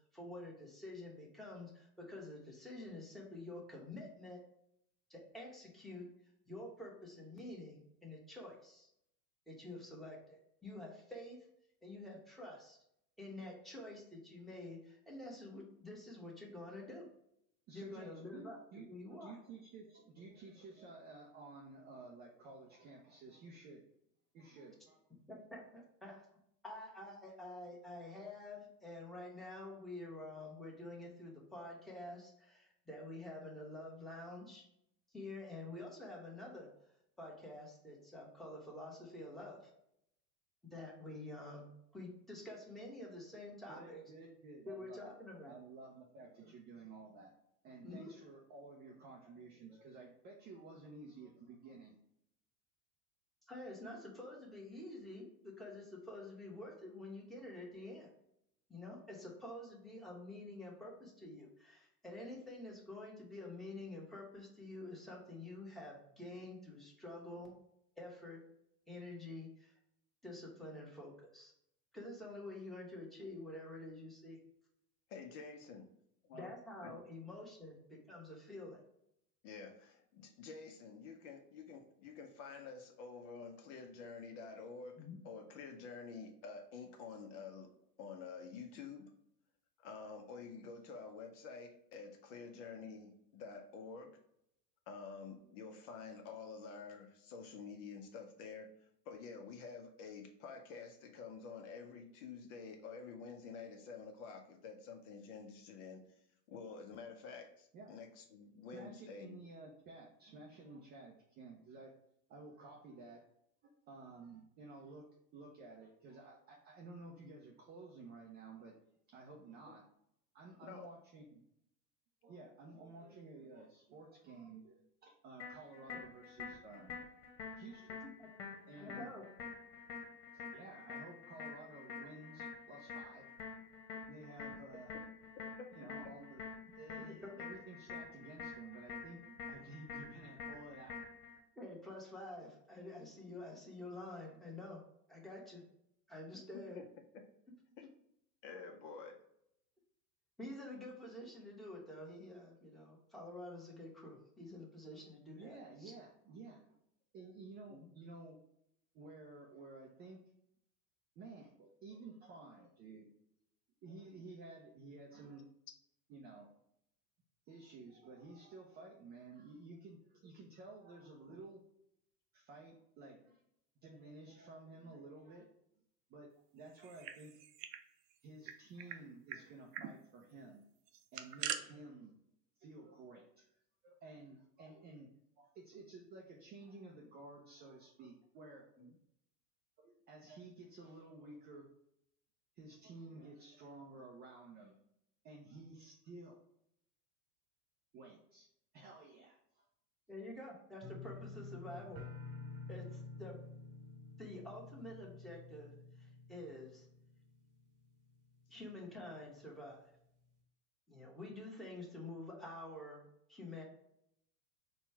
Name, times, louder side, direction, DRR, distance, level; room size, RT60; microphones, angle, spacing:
voice 1, 0.1-4.4 5.1-6.1 6.5-8.9 9.5-11.5 11.8-12.8 13.2-17.1 17.7-18.6 18.9-19.3 25.3-26.2 26.6-34.6 35.1-36.7 37.2-39.7 40.6-44.0 44.6-45.6 47.8-48.1 53.5-58.1 58.7-67.6 68.0-68.4 68.9-69.7 70.2-71.5 71.9-74.4 76.3-78.8 85.0-85.2 128.2-128.3 128.8-129.3 137.0-137.4 141.6-144.8 145.1-145.6 146.1-146.8 150.4-155.9 157.7-157.9 188.8-188.9 200.1-202.1 202.7-203.4 204.2-206.9 208.5-209.9 210.9-213.6, left 2 dB, ahead, -3 dB, 1.0 m, -49 dB
voice 2, 17.7-23.8 24.3-25.0 43.7-45.1 45.5-47.3 47.6-52.0 107.7-107.9 108.7-111.9 112.3-113.2 113.6-115.1 115.3-118.7 119.1-119.8 120.3-121.2 122.2-127.0 127.5-128.0 128.7-129.1 130.3-133.3 134.1-134.9 135.7-141.0 155.4-156.8 157.1-158.4 158.9-160.2 161.2-163.1 163.8-165.5 166.1-166.5 167.5-171.6 172.3-173.4 173.8-175.5 176.1-177.3 178.2-180.6 181.1-182.1 182.6-183.5 183.8-185.1 185.4-188.7 189.8-191.7 192.6-194.8 195.2-196.4 197.9-198.5 198.7-199.6, right 3 dB, 20° right, -1 dB, 0.4 m, -53 dB
voice 3, 75.1-75.9 76.3-76.5 76.8-77.0 79.4-87.7 88.0-89.1 89.8-94.2 94.9-98.7 99.1-106.1 106.5-109.4 119.7-119.8 120.6-120.9 134.5-134.6 135.4-135.9 146.5-146.9 147.1-147.2 147.8-147.9 148.4-149.2, left 5 dB, 50° left, 4 dB, 0.7 m, -49 dB
sound 1, 125.4-141.4, left 5 dB, 75° left, 1.1 m, -48 dB
sound 2, 176.8-177.8 178.1-178.2 178.5-179.0 179.3-179.4 179.7-179.9 180.9-181.6, right 9 dB, 70° right, 0.6 m, -43 dB
sound 3, 200.8-207.7 208.0-208.5 208.9-209.0, left 3 dB, 40° right, 0.9 m, -50 dB
4.2 x 2.3 x 4.3 m, 0.75 s
hypercardioid pair, 100°, 50 cm